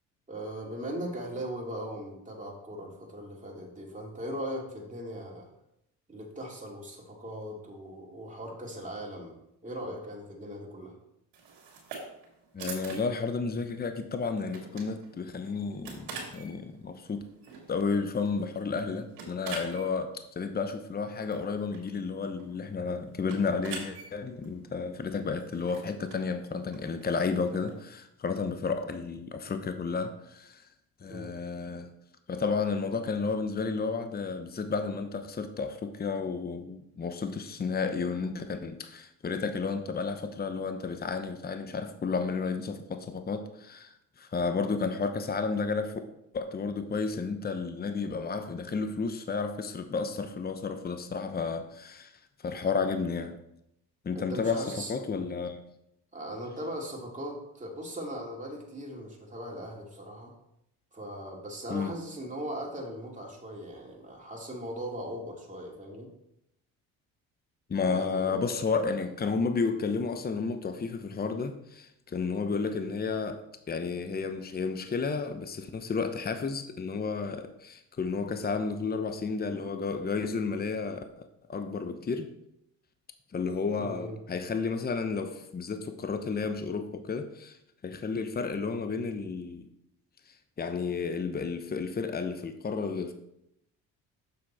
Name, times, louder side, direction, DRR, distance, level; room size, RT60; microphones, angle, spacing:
voice 1, 0.3-5.5 6.1-9.4 9.6-10.9 31.1-31.3 54.1-54.9 56.1-60.3 60.9-66.1 67.8-68.6 83.8-84.2, equal, 20° right, -1 dB, 2.5 m, -39 dB
sound 1, 11.3-27.8, right 4 dB, 80° right, 2.5 m, -46 dB
voice 2, 12.5-17.2 17.7-30.6 31.0-31.9 32.3-46.0 46.3-52.1 52.4-53.4 54.0-55.6 61.7-61.9 67.7-82.3 83.3-87.6 87.8-89.7 90.6-93.1, left 4 dB, 25° left, 8 dB, 0.8 m, -32 dB
6.8 x 6.4 x 4.2 m, 0.81 s
supercardioid pair, 65°, 39 cm